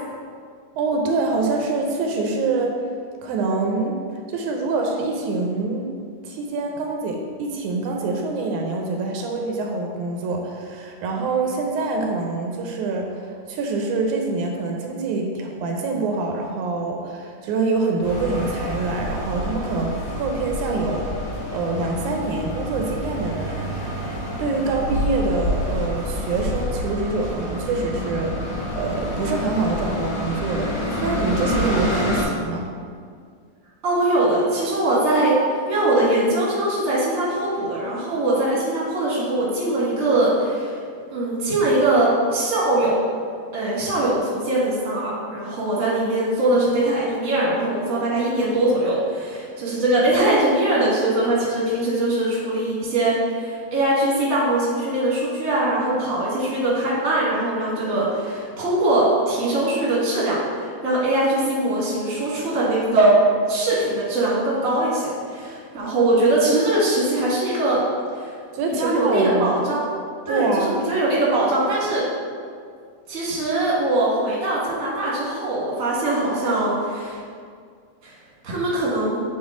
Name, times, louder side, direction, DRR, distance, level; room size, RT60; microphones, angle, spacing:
voice 1, 0.8-2.7 3.2-4.0 4.3-5.9 6.2-24.0 24.4-32.7 68.5-69.6 70.3-70.8, right 3 dB, 85° right, 2 dB, 2.1 m, -25 dB
sound 1, 18.0-32.2, left 1 dB, 60° left, 2.8 m, -28 dB
voice 2, 33.8-35.4 35.7-40.8 41.1-43.0 43.5-63.2 63.5-67.8 68.1-68.3 68.8-69.9 70.3-72.0 73.1-77.2 78.0-78.1 78.4-79.2, right 1 dB, 35° right, -6 dB, 1.7 m, -21 dB
8.0 x 3.8 x 3.7 m, 2.1 s
omnidirectional pair, 3.5 m